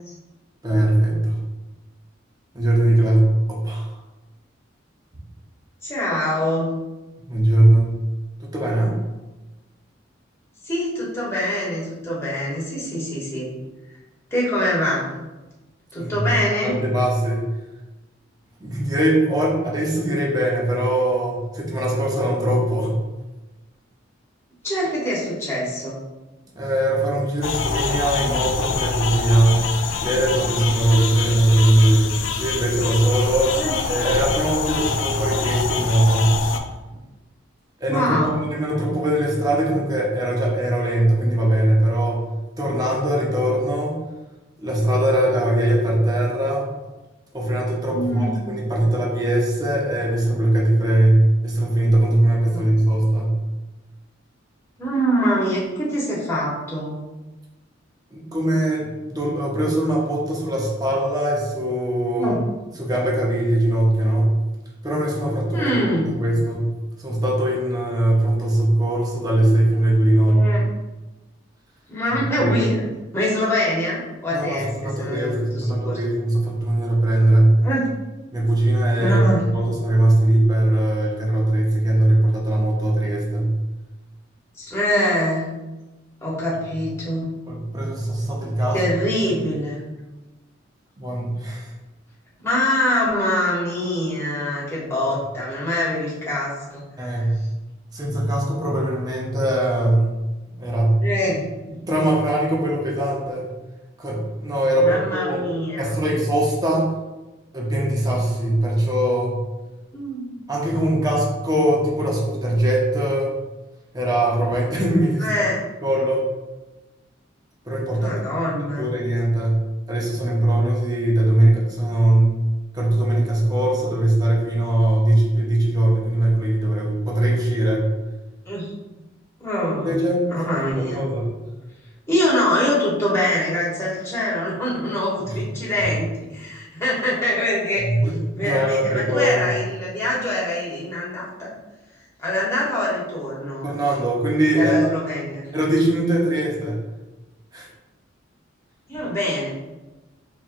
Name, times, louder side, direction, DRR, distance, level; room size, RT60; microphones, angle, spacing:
voice 1, 0.6-1.4 2.5-4.0 7.3-8.0 8.4-8.9 16.0-16.3 16.6-17.5 18.6-23.0 26.6-29.7 30.0-33.6 33.9-36.5 37.8-42.2 42.6-44.0 44.6-46.7 47.3-53.4 58.1-62.4 62.8-64.3 64.8-65.7 66.1-66.7 67.0-70.6 72.1-72.5 74.3-77.6 78.3-83.6 87.5-88.8 89.3-89.4 91.0-91.7 97.0-97.4 97.9-100.2 100.6-101.0 101.7-103.5 104.0-105.4 105.8-106.9 107.5-109.4 110.5-113.3 113.9-115.3 115.8-116.3 117.6-118.3 118.6-119.6 119.9-122.4 122.7-127.9 129.8-130.3 130.8-131.3 135.3-135.4 137.8-139.5 143.6-144.8 145.5-146.8 147.5-147.7, right 1 dB, 20° right, -3 dB, 0.8 m, -20 dB
voice 2, 5.8-6.7 10.6-13.5 14.3-15.1 15.9-16.7 24.6-26.0 33.6-33.7 37.9-38.4 47.9-48.4 52.5-53.0 54.8-57.0 62.2-62.5 65.5-66.1 70.3-70.6 71.9-72.8 73.1-76.0 77.6-77.9 79.0-79.4 84.6-85.5 86.2-87.3 88.7-89.8 92.4-97.2 101.0-101.5 104.8-106.0 109.9-110.5 115.2-115.6 118.0-118.9 128.5-128.7 129.4-130.0 130.3-131.0 132.1-137.8 138.4-141.5 142.2-143.7 144.6-145.5 148.9-149.5, left 1 dB, 15° left, -6 dB, 1.1 m, -24 dB
sound 1, 27.4-36.6, left 5 dB, 75° left, 0.4 m, -25 dB
4.3 x 3.1 x 2.5 m, 1.1 s
head